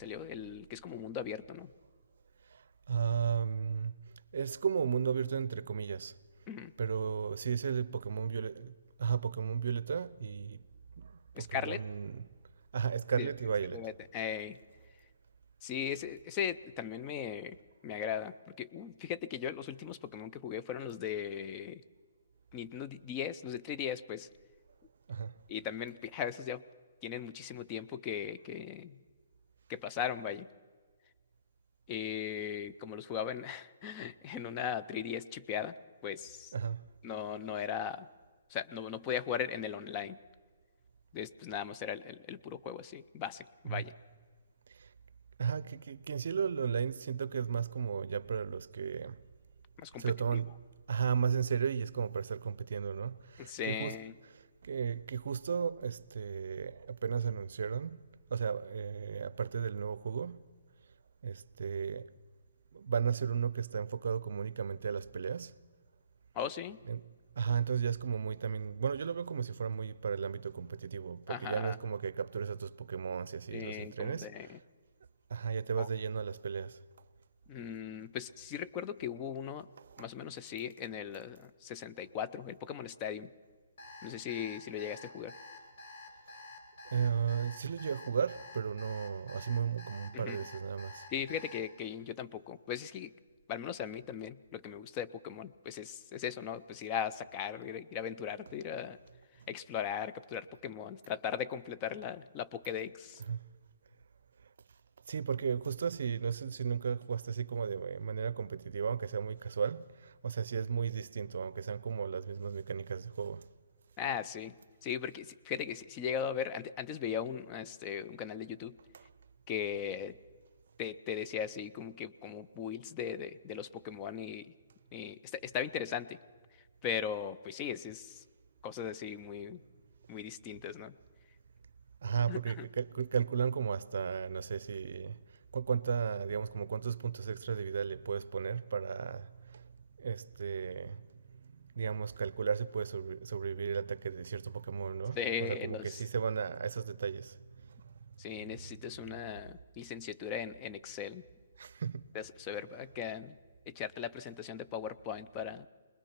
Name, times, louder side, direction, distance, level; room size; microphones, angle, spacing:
voice 1, 0.0-1.7 6.5-6.7 11.3-11.8 13.2-13.3 13.7-14.6 15.6-17.6 17.8-21.8 22.5-24.3 25.5-26.6 27.0-29.0 29.7-30.5 31.9-35.8 36.0-36.5 37.0-38.1 38.5-40.2 41.1-43.9 49.8-50.4 53.4-54.1 66.3-66.8 71.3-71.8 73.5-74.6 75.8-75.9 77.5-79.7 80.0-83.3 84.0-85.3 90.1-90.5 91.1-93.1 93.5-99.0 99.5-103.2 114.0-114.5 114.8-118.8 119.5-120.2 120.8-124.5 124.9-126.2 126.8-128.2 128.6-129.6 130.1-130.9 132.3-132.7 145.1-146.0 148.2-151.2 152.1-153.4 153.7-155.7, left 8 dB, 25° left, 0.5 m, -38 dB
voice 2, 2.5-3.9 4.3-6.1 6.8-8.7 9.0-10.6 11.0-12.3 12.7-13.9 25.1-25.3 36.5-36.8 43.6-43.8 44.8-44.9 45.4-49.2 50.0-50.5 50.9-54.0 54.6-58.0 58.3-60.4 61.2-62.1 62.7-65.5 66.9-67.0 67.4-74.5 75.3-76.8 79.8-80.0 86.9-91.1 103.3-103.4 105.1-113.5 132.0-135.2 135.5-139.7 140.0-141.1 141.5-147.8 151.6-152.1, right 7 dB, 65° right, 0.6 m, -34 dB
Alarm, 83.8-91.6, left 2 dB, 55° left, 4.5 m, -49 dB
22.0 x 20.5 x 5.9 m
hypercardioid pair, 160°, 0 cm